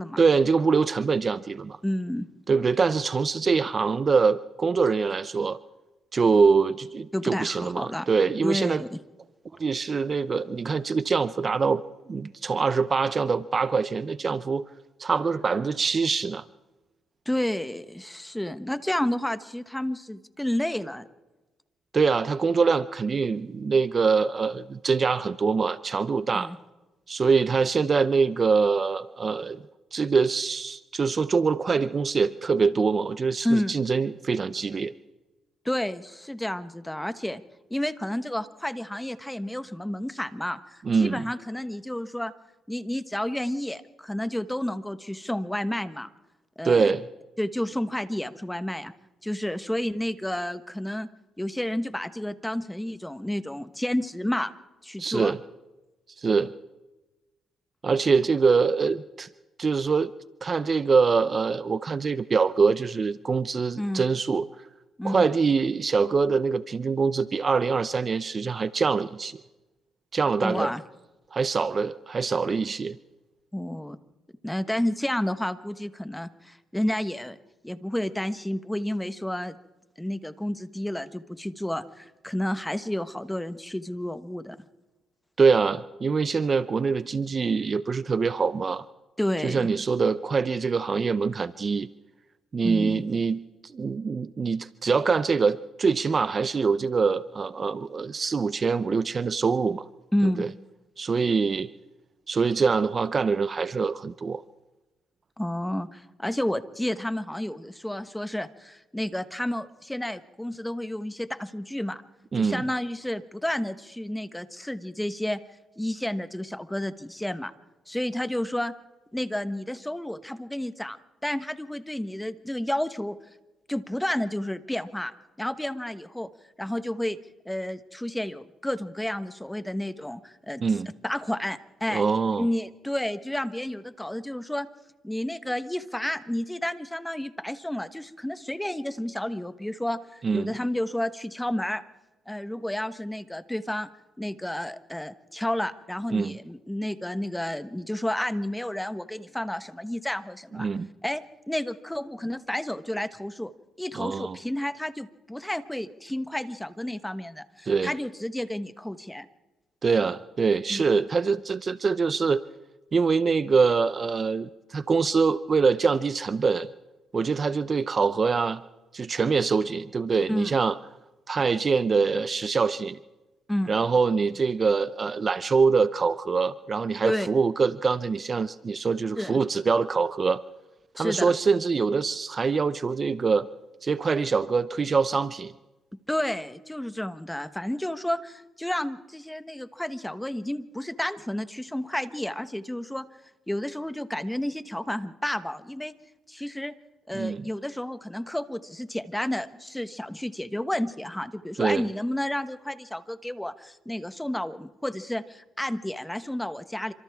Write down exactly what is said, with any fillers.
了嘛。对，这个物流成本降低了嘛，嗯，对不对？但是从事这一行的工作人员来说，就就就就不行了嘛。了对，因为现在估计是那个，你看这个降幅达到从二十八降到八块钱，那降幅差不多是百分之七十呢。对，是。那这样的话，其实他们是更累了。对啊，他工作量肯定那个呃增加很多嘛，强度大，嗯、所以他现在那个呃这个就是说中国的快递公司也特别多嘛，我觉得是不是竞争非常激烈？嗯、对，是这样子的，而且因为可能这个快递行业它也没有什么门槛嘛，嗯、基本上可能你就是说你你只要愿意，可能就都能够去送外卖嘛。呃、对，就就送快递也不是外卖呀、啊，就是所以那个可能有些人就把这个当成一种那种兼职嘛去做。是是，而且这个呃，就是说看这个呃，我看这个表格就是工资增速，嗯、快递小哥的那个平均工资比二零二三年实际上还降了一些，降了大概还少了还少了一些。哦，那但是这样的话，估计可能人家也也不会担心，不会因为说那个工资低了就不去做，可能还是有好多人趋之若鹜的。对啊，因为现在国内的经济也不是特别好嘛。对。就像你说的，快递这个行业门槛低，你、嗯、你你你只要干这个，最起码还是有这个呃呃四五千五六千的收入嘛，嗯、对不对？所以所以这样的话，干的人还是很多。哦，而且我记得他们好像有说说是那个他们现在公司都会用一些大数据嘛，就相当于是不断的去那个刺激这些一线的这个小哥的底线嘛，所以他就说那个你的收入他不给你涨，但是他就会对你的这个要求就不断的就是变化，然后变化了以后，然后就会呃出现有各种各样的所谓的那种呃罚款，哎，哦、你对，就让别人有的搞的就是说。你那个一罚，你这单就相当于白送了，就是可能随便一个什么小理由，比如说有的他们就说去敲门，嗯、呃，如果要是那个对方那个呃敲了，然后你、嗯、那个那个你就说啊你没有人，我给你放到什么驿站或者什么，嗯、哎那个客户可能反手就来投诉，一投诉、哦、平台他就不太会听快递小哥那方面的，他就直接给你扣钱。对啊，对，是他这这这这就是因为那个呃。他公司为了降低成本，我觉得他就对考核呀就全面收紧，对不对？嗯、你像派件的时效性，嗯，然后你这个呃揽收的考核，然后你还有服务各刚才你像你说就是服务指标的考核，他们说甚至有的还要求这个这些快递小哥推销商品。对，就是这种的，反正就是说，就让这些那个快递小哥已经不是单纯的去送快递，而且就是说。有的时候就感觉那些条款很霸王，因为其实呃、嗯、有的时候可能客户只是简单的是想去解决问题哈，就比如说哎你能不能让这个快递小哥给我那个送到我们，或者是按点来送到我家里。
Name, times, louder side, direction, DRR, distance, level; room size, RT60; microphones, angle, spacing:
voice 1, 0.2-1.8 2.5-5.6 6.1-8.8 9.6-11.8 12.1-14.6 15.0-16.4 21.9-26.5 27.1-29.6 29.9-34.9 40.9-41.2 46.6-47.1 55.0-55.4 56.2-56.5 57.8-59.3 59.6-60.1 60.4-64.5 65.0-69.4 70.1-70.7 71.3-73.0 85.4-88.8 89.4-91.9 92.5-99.9 100.4-100.5 101.0-101.7 102.3-104.4 112.3-112.6 130.6-130.9 131.9-132.5 140.2-140.5 146.1-146.4 150.5-150.9 153.9-154.4 157.7-157.9 159.8-162.4 162.9-166.7 167.1-168.6 168.9-170.8 171.3-173.0 173.7-180.4 180.9-183.5 183.8-185.5 197.1-197.5 201.6-201.8, right 5 dB, 40° right, 15 dB, 0.6 m, -24 dB
voice 2, 1.8-2.3 7.1-8.1 8.4-9.0 17.3-21.1 26.3-26.6 33.4-33.7 35.6-37.4 37.7-42.3 42.7-46.1 46.6-46.9 47.4-48.9 49.2-51.1 51.4-54.5 54.8-55.3 63.8-64.0 65.0-65.2 70.4-70.8 73.5-74.0 74.4-77.4 77.6-79.6 80.0-84.6 89.2-89.7 92.6-93.0 100.1-100.4 105.4-112.0 112.3-115.4 115.8-117.5 117.9-118.7 119.1-121.0 121.2-123.2 123.7-126.3 126.6-127.2 127.4-130.6 131.0-132.0 132.4-134.7 135.0-141.8 142.3-143.9 144.2-150.7 151.0-153.5 153.8-159.3 160.7-160.9 170.3-170.6 173.5-173.7 177.0-177.3 179.2-179.4 181.0-181.3 186.1-193.1 193.5-195.9 196.3-196.7 197.1-206.9, left 1 dB, 5° left, 12 dB, 1.2 m, -31 dB
28.0 x 26.0 x 3.6 m, 1.1 s
cardioid pair, 90°, 0 cm